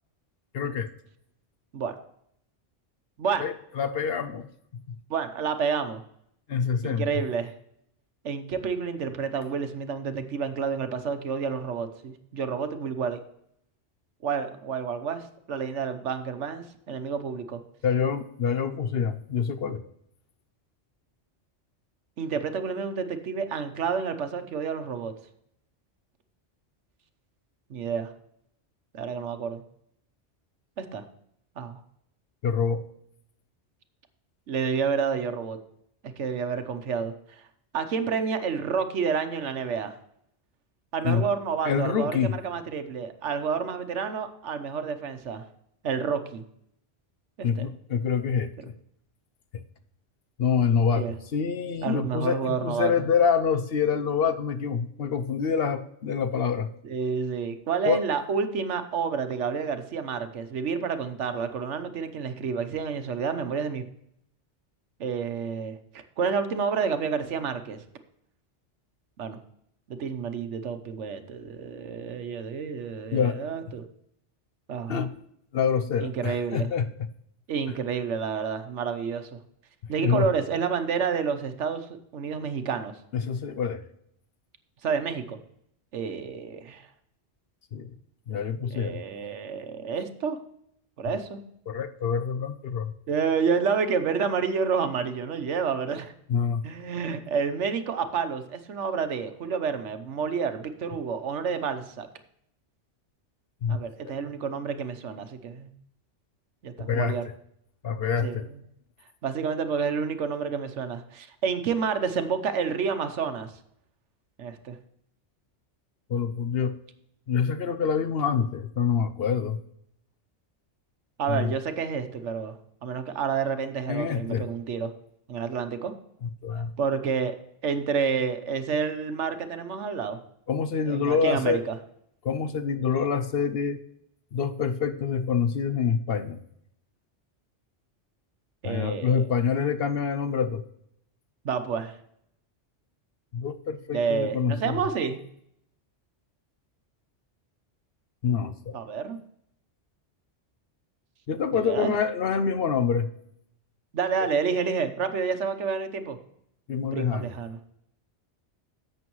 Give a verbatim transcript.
Creo que, Bueno, bueno, ve, la pegamos bueno, la pegamos. en sesenta. Increíble. ¿En qué película interpreta Will Smith a un detective anclado en el pasado que odia a los robots? ¿Sí? Yo Robot, Will Wally. Wild, Wild Wild West, La leyenda del Bunker Vance, Enemigo Público. Ya yo, ya yo puse ya, yo sé cuál es. Interpreta Will Smith a un detective anclado en el pasado que odia a los robots. Ni idea. La verdad que no me acuerdo. Esta. Ah. Yo robo. Le debía haber dado Yo Robot. Es que debía haber confiado. ¿A quién premia el Rookie del año en la N B A? Al mejor El, jugador novato, el al jugador que marca rookie. más triple, al jugador más veterano, al mejor defensa. El Rookie. Yo, Este. yo creo que es este. Este. No, el Sí, novato. Sí, al yo puse, mejor y jugador puse novato. veterano, sí era el novato, me equivo- me confundí de la, de la palabra. Sí, sí. ¿Cuál es ¿Cuál? la última obra de Gabriel García Márquez? Vivir para contarlo. El coronel no tiene quien la escriba. Cien años de soledad, memoria de mi... Eh, ¿Cuál es la última obra de Gabriel García Márquez? Bueno, de Till Marie, de Topping, güey. Ya. Ah, Ah, la grosera. increíble. Increíble, la verdad. Maravilloso. ¿De qué No, colores es la bandera de los Estados Unidos mexicanos? eso sí, cuál es. O sea, de México. Eh, Sí, ya yo puse ya. eh, ¿esto? Por eso. Correcto, verde, blanco y rojo. Eh, ya sabe que verde, amarillo, rojo, amarillo no lleva, ¿verdad? No, El médico a palos es una obra de Julio Verne, Molière, Víctor Hugo, Honoré de Balzac. A no ver, este es el sé. único nombre que me suena, así que ya La está, pegaste, Molière. la Sí, pegaste. básicamente porque es el único nombre que me suena. ¿En qué mar desemboca el río Amazonas? Este. Bueno, pues yo, yo esa creo que la vimos antes, pero no me acuerdo. A ver, yo sé que es este, pero a menos que ahora de repente es el En otro y me pego este. un tiro en el Atlántico. Porque entre es el mar que tenemos al lado, ¿Cómo se en- tituló aquí en la serie? América. ¿Cómo se tituló la serie Dos Perfectos Desconocidos en España? Allá, los Eh, españoles le cambian el nombre a todo. va pues. Dos Perfectos De... ¿No se llama Desconocidos. así? No sé. A ver. Yo te apuesto que no Literal. es, no es el mismo nombre. Dale, dale, elige, elige. Rápido, ya se va a quedar el tiempo. Primo Primo lejano. lejano.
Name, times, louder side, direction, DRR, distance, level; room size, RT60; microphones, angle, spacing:
voice 1, 0.5-0.9 3.4-4.5 4.9-5.0 6.5-7.2 17.8-19.8 32.4-32.8 41.0-41.3 41.6-42.4 47.4-48.7 49.5-49.6 50.4-56.7 57.9-58.0 73.1-73.4 74.9-75.1 75.5-77.1 80.0-80.3 83.1-83.8 87.7-87.9 88.3-89.0 91.7-92.9 96.3-96.6 103.6-104.1 106.8-107.2 107.8-108.4 116.1-116.7 117.3-119.6 121.3-121.5 123.9-124.5 126.2-126.7 130.5-131.6 132.2-133.8 134.3-136.4 138.6-140.6 143.3-144.8 148.2-148.8 151.3-153.1 156.7-157.3, left 6 dB, 60° left, 10 dB, 0.9 m, -26 dB
voice 2, 5.1-6.0 6.8-7.5 8.2-13.2 14.2-17.6 22.2-25.1 27.7-28.1 28.9-29.6 30.8-31.0 31.6-31.8 34.5-35.6 36.0-37.4 37.7-39.9 40.9-45.4 45.8-46.4 47.4-47.7 51.0-51.1 51.8-52.9 56.8-63.8 65.0-67.8 69.2-69.4 69.9-73.8 74.7-75.0 76.0-76.7 77.5-79.4 79.9-81.9 82.1-82.9 84.8-85.4 85.9-86.9 88.7-90.4 91.0-91.4 93.1-96.1 96.6-102.1 103.7-105.7 106.6-107.2 108.2-108.5 109.2-113.5 114.4-114.8 121.2-124.9 125.3-125.9 126.8-127.4 127.6-130.2 130.9-131.7 138.6-139.3 141.4-141.9 143.9-145.2 148.7-149.2 151.5-151.9 153.9-156.2 156.9-157.6, right 6 dB, 85° right, 9 dB, 1.2 m, -29 dB
11.5 x 7.9 x 3.1 m, 0.72 s
omnidirectional pair, 1.2 m